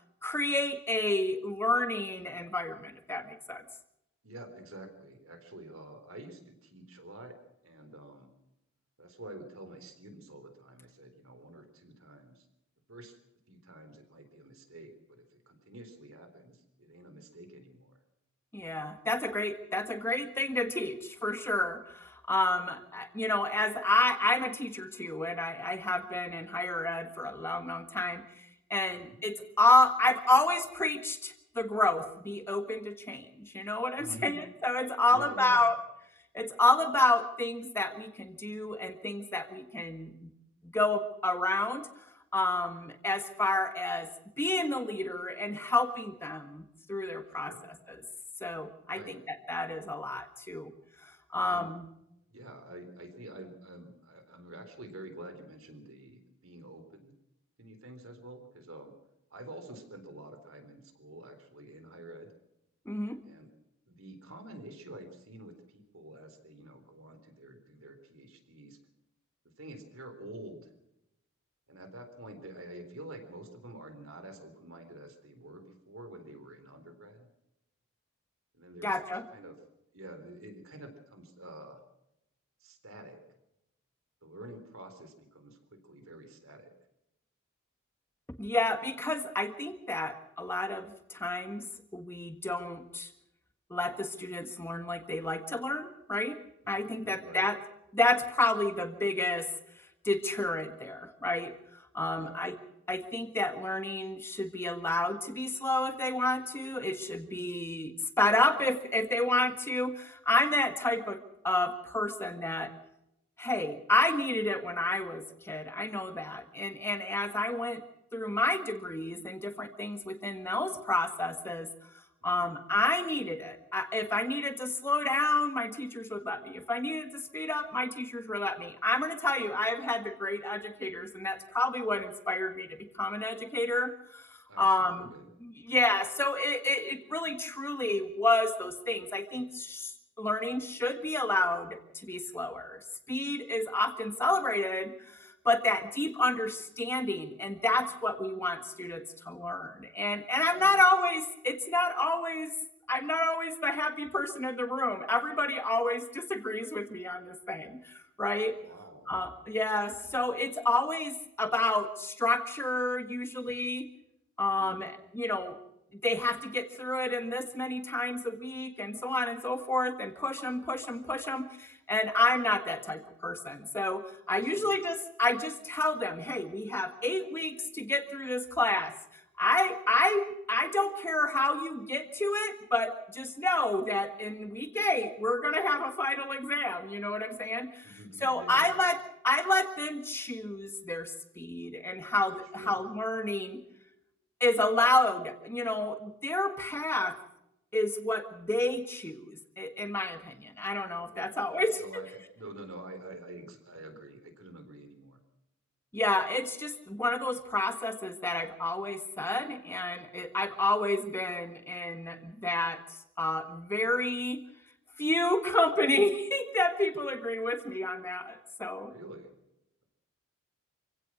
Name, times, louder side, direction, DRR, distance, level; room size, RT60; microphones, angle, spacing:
voice 1, 0.2-3.6 18.5-28.2 28.7-35.8 36.3-40.3 40.6-41.9 42.3-44.1 44.4-46.6 46.9-47.5 47.9-48.0 48.4-50.7 51.0-51.8 62.8-63.2 78.8-79.2 88.4-91.7 91.9-93.1 93.7-96.4 96.7-97.6 97.9-99.5 100.0-101.5 101.9-102.5 102.9-111.2 111.4-112.7 113.4-117.8 118.1-121.7 122.2-135.1 135.4-139.9 140.2-142.8 143.1-152.5 152.9-158.5 159.1-163.9 164.4-165.6 165.9-178.9 179.4-189.0 189.2-193.6 194.4-197.1 197.7-202.0 205.9-212.8 213.2-214.4 215.0-218.9, left 2 dB, 10° left, 8 dB, 1.6 m, -30 dB
voice 2, 4.2-7.4 7.6-8.3 9.0-12.5 12.9-13.2 13.5-18.0 26.3-26.5 28.9-29.2 34.0-34.4 35.1-35.7 47.4-47.6 48.8-49.2 51.4-51.7 52.3-57.1 57.6-58.9 59.3-62.3 63.3-63.5 63.9-68.8 69.6-70.7 71.7-77.3 78.5-79.6 79.9-81.8 82.6-83.2 84.2-86.7 96.6-97.5 102.1-102.4 122.2-122.5 134.5-135.3 142.6-142.7 150.5-150.7 158.6-159.4 164.5-164.9 174.3-174.8 187.8-188.8 192.5-192.9 201.1-205.2 218.8-219.3, right 1 dB, 80° right, 8 dB, 4.0 m, -48 dB
27.5 x 17.0 x 6.1 m, 0.83 s
head